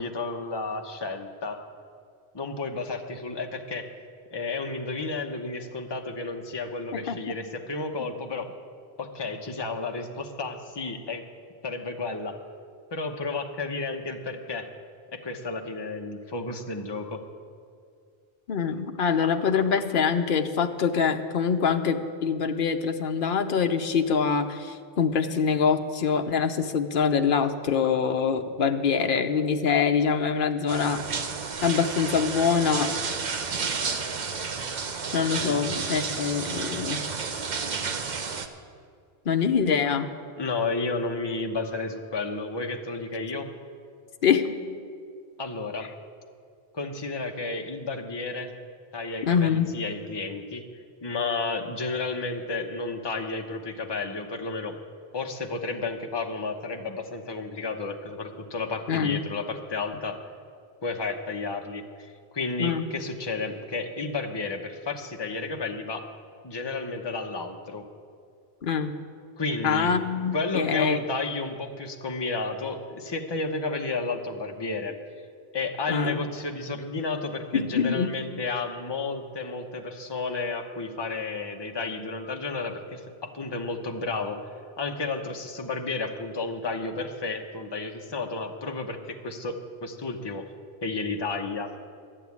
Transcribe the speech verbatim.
dietro la scelta. Non puoi basarti sul... Eh, perché è un indovinello, quindi è scontato che non sia quello che sceglieresti a primo colpo, però ok, ci siamo, la risposta sì, è, sarebbe quella. Però provo a capire anche il perché, e questo alla fine è il focus del gioco. Mm, Allora, potrebbe essere anche il fatto che comunque anche il barbiere trasandato è riuscito a comprarsi il negozio nella stessa zona dell'altro barbiere, quindi se diciamo è una zona abbastanza buona, non lo so, eh, non ne ho idea. No, io non mi baserei su quello. Vuoi che te lo dica io? Sì. Allora, considera che il barbiere taglia i capelli sì Mhm. ai clienti, ma generalmente non taglia i propri capelli, o perlomeno forse potrebbe anche farlo, ma sarebbe abbastanza complicato perché soprattutto la parte Mm, dietro, la parte alta, come fai a tagliarli? Quindi che mm, succede? Che il barbiere per farsi tagliare i capelli va generalmente dall'altro. mm. Ah, Quindi quello che ha un ok. taglio un po' più scombinato si è tagliato i capelli dall'altro barbiere e ha il Ah. negozio disordinato perché generalmente ha molte, molte persone a cui fare dei tagli durante la giornata perché f- appunto è molto bravo. Anche l'altro stesso barbiere appunto ha un taglio perfetto, un taglio sistemato, ma proprio perché questo, quest'ultimo che glieli taglia.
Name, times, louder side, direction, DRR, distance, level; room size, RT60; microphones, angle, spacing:
voice 1, 0.0-1.6 2.3-3.9 4.3-8.5 9.0-11.2 11.6-12.3 12.9-14.7 15.1-17.2 35.4-35.6 40.4-43.5 45.4-45.9 46.7-48.5 48.9-50.6 51.0-54.8 55.1-60.2 60.8-66.1 66.4-67.9 69.4-69.9 70.3-75.0 75.5-84.4 84.8-90.5 90.8-91.7, left 3 dB, 25° left, 4 dB, 0.8 m, -32 dB
voice 2, 6.9-7.4 18.5-31.0 31.6-32.9 35.1-37.0 39.3-40.1 44.2-44.5 49.2-49.7 58.9-59.2 62.6-62.9 68.6-68.9 69.6-71.0 75.9-76.2 77.5-78.2, left 6 dB, 60° left, 7 dB, 0.9 m, -24 dB
sound 1, 30.7-38.5, right 5 dB, 50° right, 0.8 m, -31 dB
12.5 x 7.2 x 9.5 m, 2.2 s
omnidirectional pair, 1.1 m